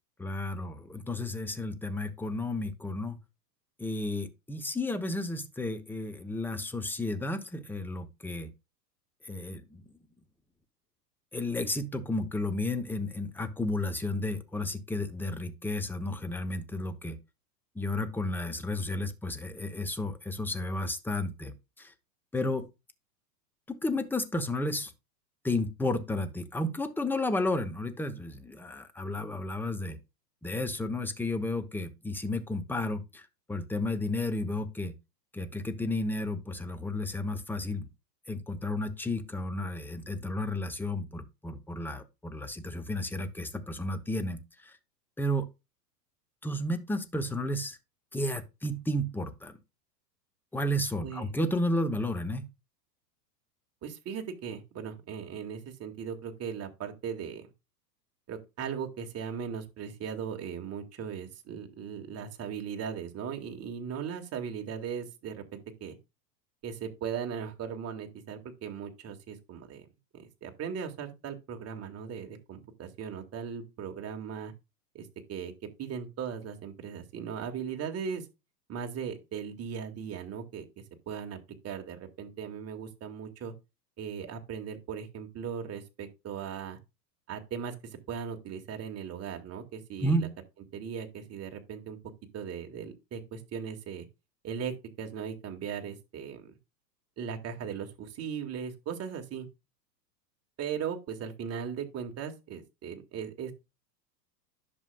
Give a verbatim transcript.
Claro, entonces es el tema económico, ¿no? Eh, y sí, a veces, este, eh, la sociedad, eh, lo que, eh, el éxito como que lo miden en en acumulación de, ahora sí que de de riquezas, ¿no? Generalmente es lo que y ahora con las redes sociales, pues, e e eso eso se ve bastante. Pero, ¿tú qué metas personales te importan a ti? Aunque otros no la valoren. Ahorita, pues, ah, hablaba hablabas de de eso, ¿no? Es que yo veo que y sí me comparo por el tema de dinero y veo que que aquel que tiene dinero, pues, a lo mejor le sea más fácil encontrar una chica, una eh, entrar a una relación por por por la por la situación financiera que esta persona tiene. Pero, tus metas personales que a ti te importan, ¿cuáles son? Pues Aunque otros no las valoren, ¿eh? pues fíjate que, bueno, e en ese sentido creo que la parte de creo algo que se ha menospreciado, eh, mucho es l l las habilidades, ¿no? Y y no las habilidades de repente que que se puedan a lo mejor monetizar, porque mucho sí es como de, este, aprende a usar tal programa, ¿no? De de computación o tal programa, este, que que piden todas las empresas, sino habilidades más de del día a día, ¿no? Que que se puedan aplicar. De repente a mí me gusta mucho, eh, aprender, por ejemplo, respecto a a temas que se puedan utilizar en el hogar, ¿no? Que si Ujú. la carpintería, que si de repente un poquito de del de cuestiones, eh, eléctricas, ¿no? Y cambiar, este, la caja de los fusibles, cosas así. Pero, pues, al final de cuentas, este, es es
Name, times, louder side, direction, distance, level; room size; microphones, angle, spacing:
voice 1, 0.2-3.2 3.8-8.5 9.2-9.8 11.3-17.2 17.7-21.9 22.3-22.7 23.7-24.9 25.4-30.0 30.4-34.9 35.3-37.9 38.3-44.8 45.2-45.5 46.4-47.8 48.1-49.6 50.5-52.5 90.0-90.3, left 1 dB, 5° left, 0.9 m, -32 dB
voice 2, 53.8-57.5 58.3-66.0 66.6-69.9 70.1-74.5 74.9-78.3 78.7-80.7 81.1-83.5 84.0-86.8 87.3-90.3 90.7-92.0 92.3-94.1 94.4-96.6 97.2-99.5 100.6-103.5, right 7 dB, 30° right, 2.1 m, -38 dB
11.0 x 6.8 x 2.4 m
hypercardioid pair, 110°, 50 cm